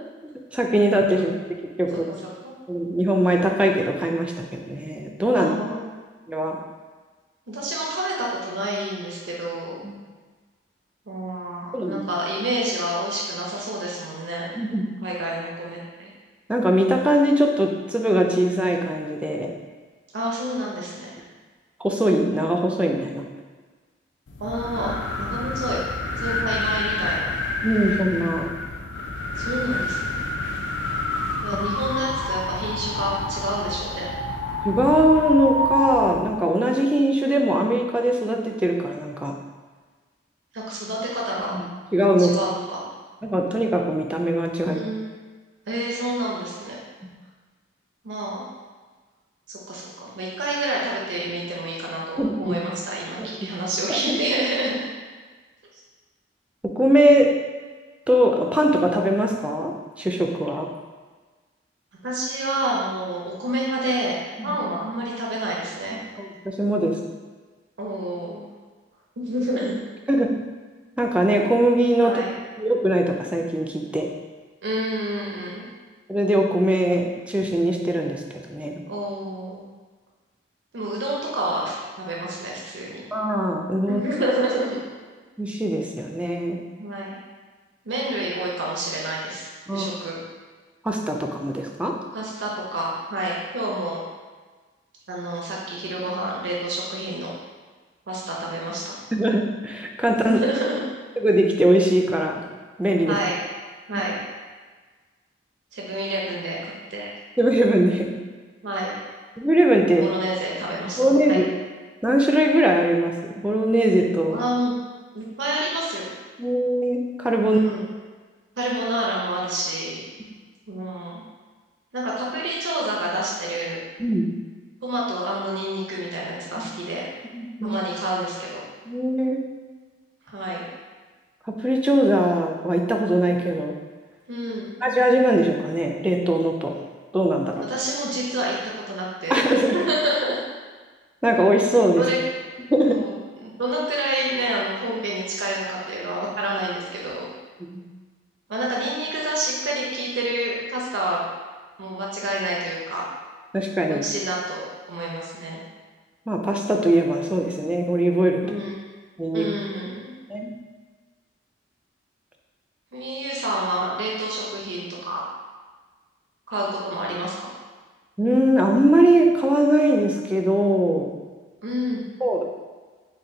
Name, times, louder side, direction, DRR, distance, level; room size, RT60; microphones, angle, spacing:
voice 1, 0.2-1.3 1.6-2.1 2.7-5.5 6.3-6.6 9.8-9.9 11.7-12.1 14.6-15.0 16.5-19.5 21.8-23.3 27.6-28.5 34.6-39.4 41.5-41.6 41.9-42.4 43.2-44.8 47.0-47.1 52.2-52.6 53.2-53.5 53.9-54.2 56.6-57.4 58.1-60.7 64.4-64.6 65.9-67.1 70.1-70.4 71.0-72.2 72.6-74.1 76.1-78.8 83.1-84.0 85.4-86.6 89.7-89.9 90.8-92.0 99.1-100.4 101.2-102.4 102.8-103.2 103.9-104.0 107.4-108.1 109.4-110.1 111.0-111.5 112.0-114.4 116.4-117.6 124.0-124.3 126.6-126.7 127.3-127.7 128.9-129.4 131.5-133.7 134.8-136.8 137.1-137.7 139.3-139.8 141.2-142.1 142.6-143.1 147.7-147.8 153.5-154.0 156.3-158.6 159.2-159.5 160.3-160.5 168.2-171.1 172.2-172.6, right 1 dB, 5° right, 2 dB, 0.3 m, -21 dB
voice 2, 5.4-5.9 7.5-9.8 11.1-14.5 15.0-16.1 20.1-21.2 24.4-25.8 26.2-27.3 29.4-30.2 31.4-34.1 40.5-41.5 42.2-42.8 44.6-45.1 45.7-46.8 48.0-48.4 49.5-54.9 62.0-65.9 67.8-68.4 69.2-69.7 72.0-72.3 74.6-75.7 78.9-79.6 80.7-83.0 83.9-84.8 86.8-87.2 87.8-90.2 92.1-94.0 95.1-97.3 98.1-99.0 100.3-100.8 103.1-103.3 103.9-104.2 105.7-107.1 108.6-108.9 110.0-111.0 111.3-111.4 114.3-114.7 115.1-116.0 117.4-117.8 118.6-120.0 120.7-121.2 121.9-123.8 124.8-127.1 127.6-128.6 130.3-130.7 134.3-134.7 137.5-138.5 138.9-140.4 142.0-142.2 142.9-143.1 143.4-147.3 148.5-151.2 151.8-153.0 153.9-155.6 158.4-158.7 159.3-160.1 162.9-165.2 166.5-167.5 171.6-172.0, right 1 dB, 90° right, -3 dB, 0.6 m, -28 dB
sound 1, 24.3-36.4, left 2 dB, 85° left, 0.4 m, -28 dB
4.2 x 2.2 x 3.7 m, 1.4 s
head